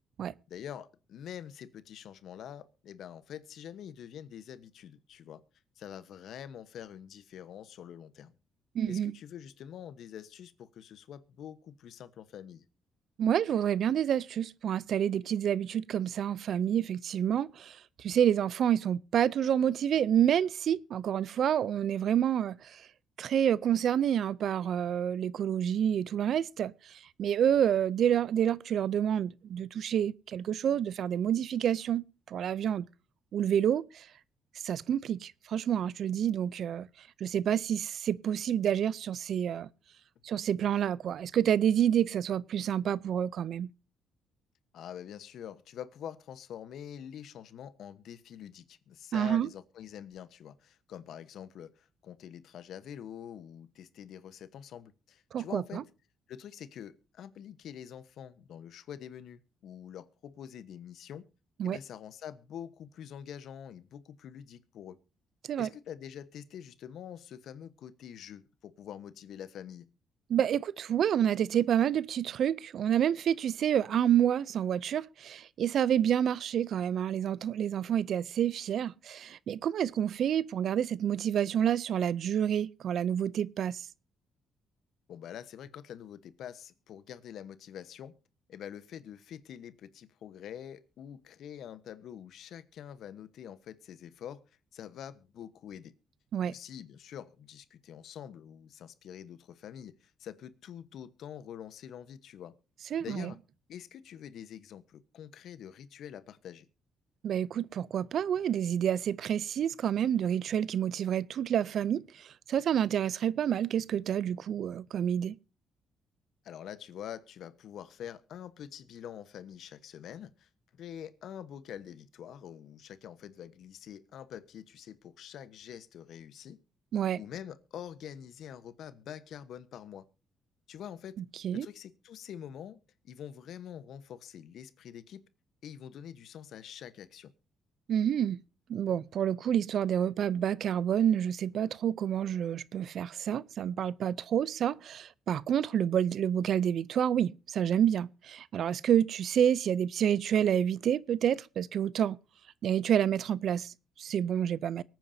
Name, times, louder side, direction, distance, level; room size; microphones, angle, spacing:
voice 1, 0.5-5.4 5.8-8.3 8.9-12.6 44.7-55.9 56.3-61.2 61.6-65.0 65.6-69.9 85.1-88.1 88.5-94.4 94.7-95.9 96.4-102.5 103.0-103.4 103.7-106.7 116.4-126.6 127.2-130.0 130.7-131.2 131.5-132.8 133.0-135.3 135.6-137.3, left 9 dB, 75° left, 1.1 m, -46 dB
voice 2, 8.7-9.1 13.2-22.9 23.2-32.9 33.3-34.1 34.6-36.9 37.2-39.7 40.2-43.7 49.1-49.5 55.3-55.8 61.6-61.8 65.5-65.7 70.3-83.8 96.3-96.5 102.9-103.3 107.2-115.4 126.9-127.2 131.2-131.7 137.9-138.4 138.7-152.2 152.6-154.8, right 9 dB, 65° right, 0.5 m, -28 dB
23.5 x 9.2 x 2.8 m
cardioid pair, 90°, 0 cm